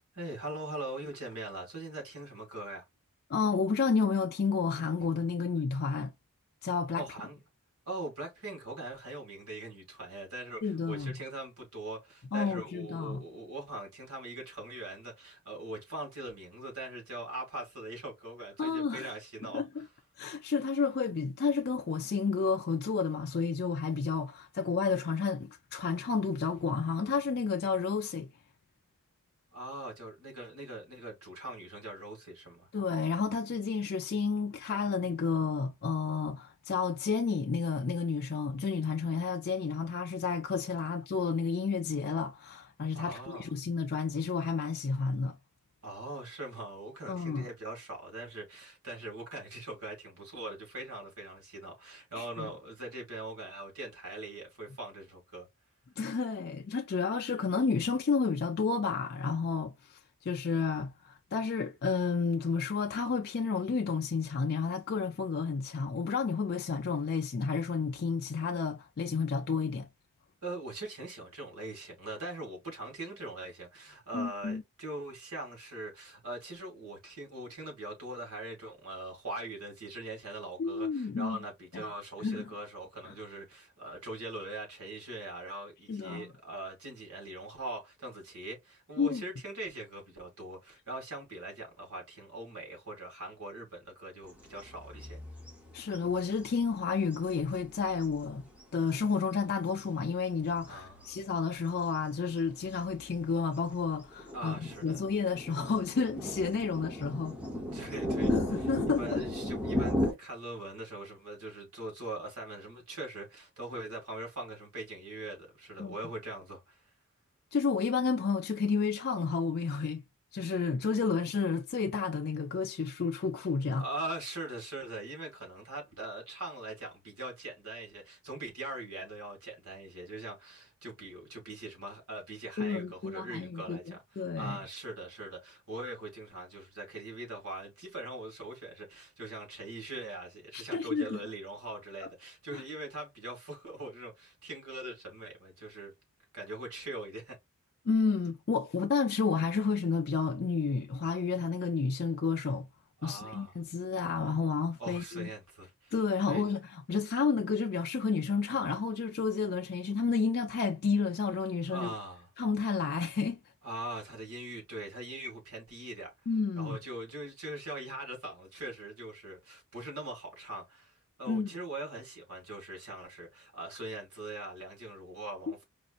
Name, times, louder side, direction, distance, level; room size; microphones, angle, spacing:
voice 1, 0.1-2.9 7.0-7.4 7.9-19.6 29.5-32.7 42.9-43.5 45.8-55.5 70.4-95.2 100.7-101.1 104.3-105.0 107.5-108.7 109.0-116.8 123.8-145.9 146.3-147.4 153.0-153.5 154.8-155.9 156.3-156.4 161.7-162.3 163.6-166.1 166.6-170.9 171.2-175.6, right 2 dB, 75° right, 2.2 m, -42 dB
voice 2, 3.3-6.1 6.6-7.0 10.6-11.2 12.3-13.2 18.6-19.1 19.5-19.9 20.2-28.3 32.7-45.4 47.1-47.5 52.2-52.5 56.0-69.9 74.1-74.6 80.6-81.4 81.7-81.8 82.2-82.4 85.9-86.3 89.0-89.2 95.7-98.4 98.7-107.4 107.8-107.9 108.3-109.2 115.8-115.9 117.5-120.0 120.3-123.9 132.6-134.6 140.5-141.2 142.5-142.6 147.9-152.7 153.0-155.3 155.9-161.9 162.4-163.4 166.3-166.8 171.3-171.5, left 5 dB, 45° left, 0.4 m, -31 dB
sound 1, 94.3-96.6 97.1-98.6 99.4-101.3 101.9-102.0 102.5-103.4 104.2-110.1, left 1 dB, 5° right, 1.0 m, -35 dB
5.0 x 2.7 x 2.4 m
head